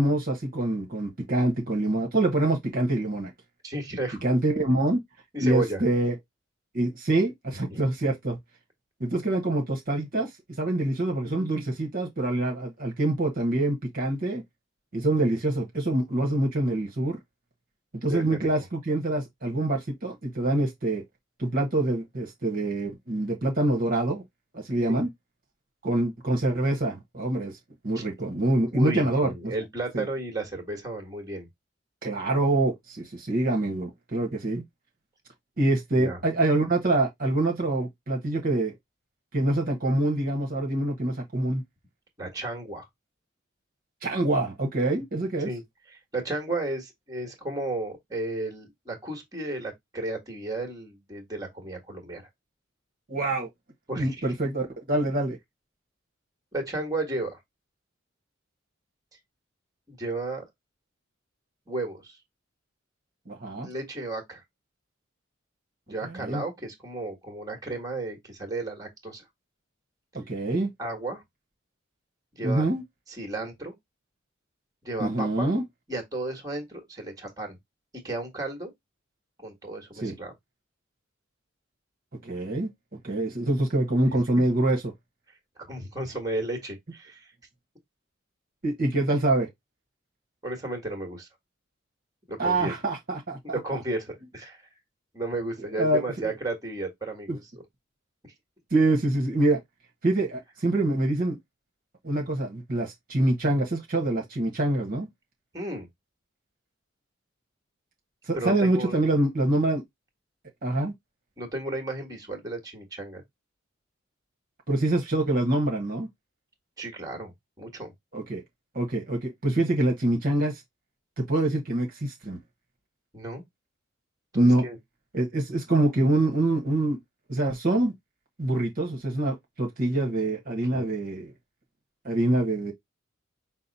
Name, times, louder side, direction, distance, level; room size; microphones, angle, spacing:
voice 1, 0.0-3.3 4.2-5.0 5.4-6.2 6.7-8.4 9.0-10.3 10.6-14.4 14.9-17.2 17.9-21.0 21.4-24.2 24.5-25.1 25.8-27.6 27.8-29.5 29.9-30.0 32.0-34.6 35.6-38.7 39.3-41.6 44.0-45.5 53.1-53.5 54.0-55.4 63.3-63.7 66.0-66.4 70.1-70.7 72.4-72.8 75.0-75.6 80.0-80.1 82.2-82.7 83.0-84.9 88.6-89.5 92.4-93.6 95.7-96.3 97.3-97.4 98.7-99.6 100.0-101.4 102.0-105.1 108.3-109.8 110.6-110.9 114.7-116.1 118.1-118.4 118.7-120.6 121.2-122.4 124.3-124.6 125.1-127.0 127.3-127.9 128.4-131.3 132.0-132.7, right 2 dB, 45° right, 1.2 m, -25 dB
voice 2, 3.6-4.2 5.3-5.8 7.7-8.1 11.2-11.7 18.1-18.5 24.9-25.0 27.9-28.0 28.7-31.5 35.9-36.2 42.2-42.8 45.4-45.6 46.1-52.2 53.9-54.3 56.5-57.4 59.9-60.5 61.7-62.2 63.5-64.4 65.9-69.2 70.8-71.2 72.3-72.6 73.1-73.7 74.8-75.5 75.9-77.6 78.0-78.7 79.4-80.3 85.6-87.3 90.4-91.3 92.3-92.7 93.5-94.6 95.1-97.4 105.5-105.9 108.3-109.0 111.4-113.2 116.8-117.3 117.6-117.9 123.1-123.4 124.3-124.8 130.7-130.9, right 2 dB, 20° right, 1.5 m, -33 dB
5.8 x 2.1 x 4.0 m
head